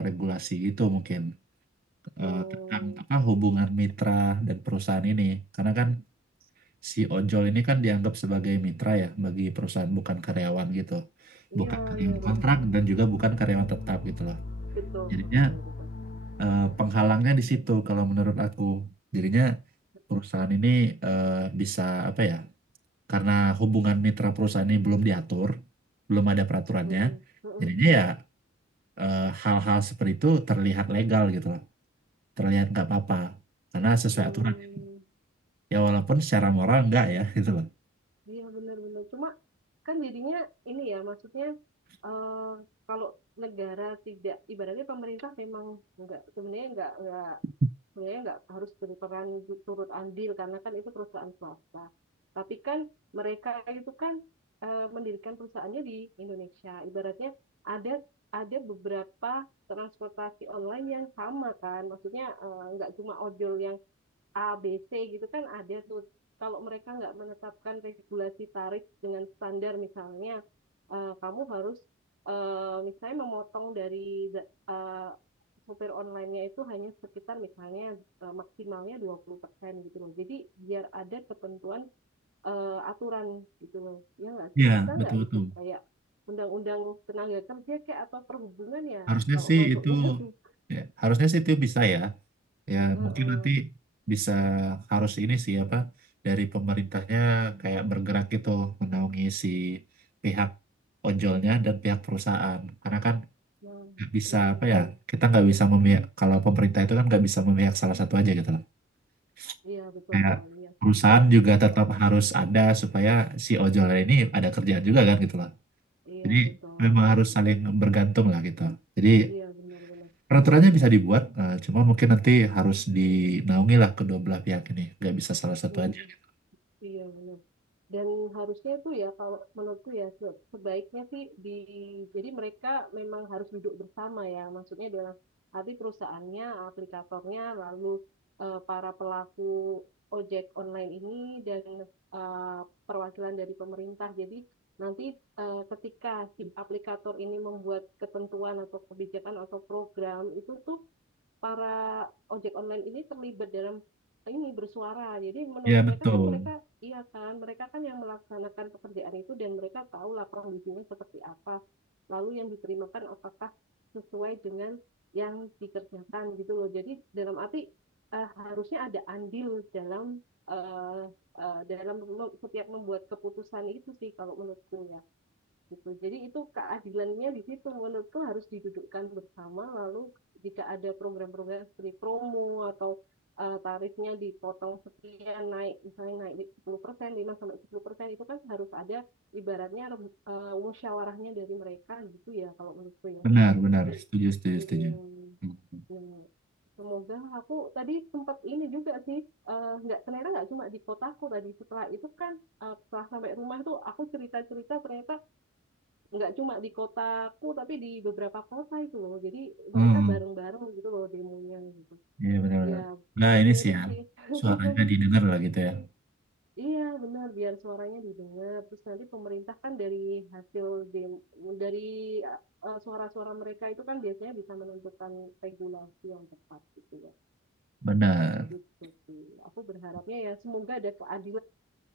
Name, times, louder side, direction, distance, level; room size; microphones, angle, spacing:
voice 1, 0.0-1.3 2.2-2.4 2.7-6.0 6.8-11.7 12.0-14.4 15.1-15.6 16.4-19.6 20.1-22.5 23.1-25.6 26.1-27.2 27.6-28.2 29.0-31.6 32.4-33.3 33.7-34.6 35.7-37.7 84.6-85.5 89.1-90.2 90.7-92.1 92.7-93.7 94.1-95.9 96.2-99.8 100.2-100.5 101.0-103.2 104.0-108.6 109.4-109.5 110.1-110.4 110.8-115.5 116.2-116.5 116.8-119.3 120.3-126.1 155.7-156.5 193.2-195.0 195.4-195.8 209.7-210.2 212.2-212.8 213.2-213.9 214.4-215.9 227.8-228.5, right 3 dB, 45° right, 0.6 m, -24 dB
voice 2, 2.2-3.0 11.5-12.5 14.7-15.9 26.9-27.8 34.1-35.1 38.3-39.3 39.8-41.6 42.0-47.4 48.0-51.9 52.3-52.9 53.1-54.2 54.6-57.3 57.6-58.0 58.3-63.8 64.3-66.0 66.4-70.4 70.9-71.8 72.3-75.2 75.7-76.9 77.3-81.9 82.4-85.3 85.6-85.8 86.3-90.3 92.9-93.6 103.6-104.8 109.6-111.0 116.1-117.2 119.2-120.1 125.7-126.1 126.8-127.4 127.9-135.1 135.5-138.0 138.4-139.8 140.1-141.9 142.1-144.5 144.8-147.8 148.1-150.8 151.4-153.8 154.3-160.8 161.1-161.6 162.1-163.5 163.9-164.8 165.1-167.7 168.1-170.2 170.5-175.0 175.8-180.1 180.4-183.0 183.4-189.0 189.3-193.3 193.9-194.0 194.6-195.4 195.9-196.3 196.8-205.2 206.1-212.0 212.6-213.0 213.5-214.9 216.6-226.6 226.9-227.1 228.5-231.4, right 3 dB, 80° right, 1.1 m, -36 dB
sound 1, 11.6-16.9, left 3 dB, 40° left, 0.5 m, -38 dB
7.1 x 7.0 x 7.5 m
head